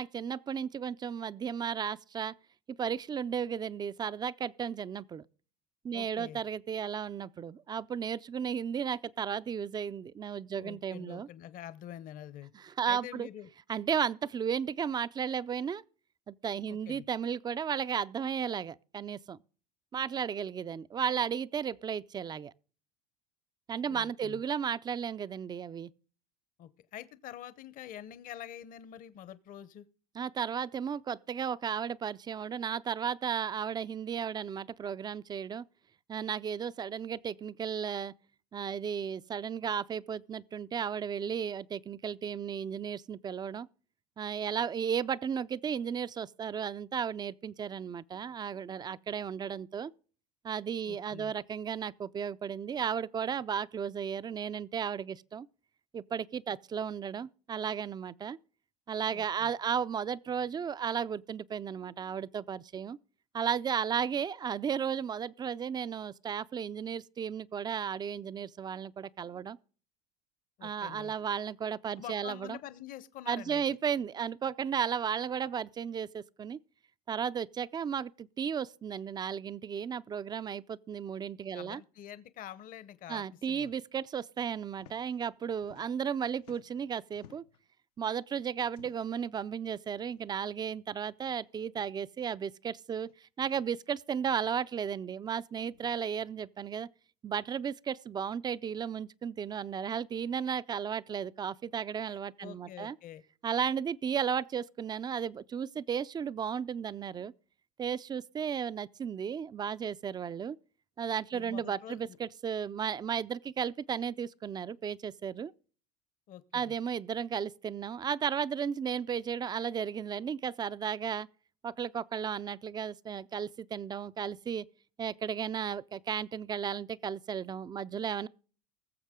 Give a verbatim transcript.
నాకు చిన్నప్పటి నుంచి కొంచెం మధ్యమ, రాష్ట్ర ఈ పరీక్షలుండేవి గదండీ! సరదాగా కట్టాం చిన్నప్పుడు. నేను ఏడో ఓకే. తరగతి అలా ఉన్నప్పుడు. అప్పుడు నేర్చుకున్న హిందీ నాకు తర్వాత యూజ్ అయింది నా ఉద్యోగం ఓకే అండి. టైంలో. ఓకే. నాకు అర్థమైందండి. అర్థమైంది. అయితే అప్పుడు మీరు అంటే అంత ఫ్లూయెంట్‌గా మాట్లాడలేకపోయినా త ఓకే హిందీ, అండి. తమిళ్ కూడా వాళ్ళకి అర్థమయ్యేలాగా కనీసం మాట్లాడగలిగేదాన్ని. వాళ్ళడిగితే రిప్లై ఇచ్చేలాగా. అంటే మన ఓకే అండి. తెలుగులో మాట్లాడలేం గదండీ అవి. ఓకే. అయితే తర్వాత ఇంకా ఎండింగ్ ఎలాగయిందండి మరి మొదటి రోజు? ఆ తర్వాతేమో కొత్తగా ఒక ఆవిడ పరిచయం అవ్వడం. నా తర్వాత ఆవిడ హిందీ ఆవిడనమాట ప్రోగ్రామ్ చేయడం. ఆహ్, నాకేదో సడెన్‌గా టెక్నికల్ ఆహ్, ఇది సడెన్‌గా ఆఫ్ అయిపోతున్నట్టుంటే ఆవిడ వెళ్ళి టెక్నికల్ టీమ్‌ని, ఇంజినీర్స్‌ని పిలవడం. ఆహ్, ఎలా ఏ బటన్ నొక్కితే ఇంజినీర్స్ వస్తారు అదంతా ఆవిడ నేర్పించారనమాట. ఆవిడ అక్కడే ఉండడంతో. అది ఓకే అదో అండి. రకంగా నాకు ఉపయోగపడింది. ఆవిడ కూడా బా క్లోజ్ అయ్యారు. నేనంటే ఆవిడకిష్టం. ఇప్పటికి టచ్‌లో ఉండడం అలాగనమాట. అలాగా ఓకే. ఆహ్, ఆ మొదటి రోజు అలా గుర్తుండిపోయిందనమాట ఆవిడతో పరిచయం. అలాగే అలాగే అదే రోజు మొదటి రోజే నేను స్టాఫ్‌లో ఇంజినీర్స్ టీమ్‌ని కూడా ఆడియో ఇంజినీర్స్ వాళ్ళని కూడా కలవడం. ఆ! ఓకే అండి. అలా వాళ్ళని కూడా మొత్తం పరిచయాలవ్వడం. అందరిని పరిచయం చేసుకున్నారండి పరిచయం అయితే. అయిపోయింది. అనుకోకుండా అలా వాళ్ళని కూడా పరిచయం చేసేసుకొని, తర్వాతొచ్చాక మాకు టీ టీ వస్తుందండి నాలుగుకి నా ప్రోగ్రామ్ అయిపోతుంది మూడుకల్లా. అందరికి టీ అంటే కామన్‌లెండి ఇంకా ఆ! టీ, ఆఫీసుల్లో. బిస్కెట్స్ వస్తాయన్నమాట. ఇంగప్పుడు అందరం మళ్ళీ కూర్చొని కాసేపు మొదటి రోజే కాబట్టి గమ్ముని పంపించేశారు. ఇంక నాలుగు అయిన తర్వాత టీ తాగేసి, ఆ బిస్కెట్స్ నాకా బిస్కెట్స్ తినడం అలవాటు లేదండి. మా స్నేహితురాలయ్యారని చెప్పాను కదా! "బటర్ బిస్కెట్స్ బావుంటాయి టీలో ముంచుకొని తిను" అన్నారు. అసలు టీనే నాకు అలవాట్లేదు. కాఫీ తాగడమే ఓకే. అలవాటనమాట. ఓకే. అలాంటిది టీ అలవాటు చేసుకున్నాను. అది బ్ చూస్తే టేస్ట్ చూడు బావుంటుందన్నారు. టేస్ట్ చూస్తే నచ్చింది. బా చేశారు వాళ్ళు. ఆ! దాంట్లో మీరు రెండు మొదటి బటర్ రోజు బిస్కెట్స్ మా మా ఇద్దరికి కలిపి తనే తీసుకున్నారు. పే చేశారు. ఓకే అండి. అదేమో ఇద్దరం కలిసి తిన్నాం. ఆ తర్వాత నుంచి నేను పే చేయడం అలా జరిగిందిలెండి. ఇంకా సరదాగా ఒకళ్ళకొకళ్ళం అన్నట్లుగా స్న కలిసి తినడం, కలిసి ఎక్కడికైనా క క్యాంటీన్‌కెళ్ళాలంటే కలిసెళ్ళడం, మధ్యలో ఏమన్నా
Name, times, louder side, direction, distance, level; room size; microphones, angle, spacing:
voice 1, 0.0-2.3 2.7-5.2 5.8-11.3 12.6-13.3 13.7-15.8 16.3-19.4 19.9-22.5 23.7-25.9 30.2-35.6 36.1-38.1 38.5-43.7 44.2-49.9 50.4-55.5 55.9-58.4 58.9-63.0 63.3-69.6 70.6-72.6 73.3-76.6 77.1-81.8 83.1-87.4 88.0-96.9 97.2-103.0 103.4-107.3 107.8-110.6 111.0-115.5 116.5-121.3 121.6-124.7 125.0-128.3, right 7 dB, 20° right, 0.4 m, -34 dB
voice 2, 5.9-6.4 10.5-12.5 12.9-13.5 16.6-17.0 23.9-24.4 26.6-29.8 50.9-51.3 59.1-59.5 70.6-71.1 72.0-73.6 81.5-83.7 102.1-103.2 111.3-112.2 116.3-116.7, left 11 dB, 45° left, 0.8 m, -46 dB
sound 1, 84.7-85.0 85.3-86.1 86.4-87.7 88.7-89.2 90.1-90.3 90.6-90.7 91.6-91.9 93.1-93.2 94.3-94.6 95.7-95.9, left 10 dB, 85° left, 0.9 m, -58 dB
20.0 x 7.1 x 3.6 m
supercardioid pair, 105°, 20 cm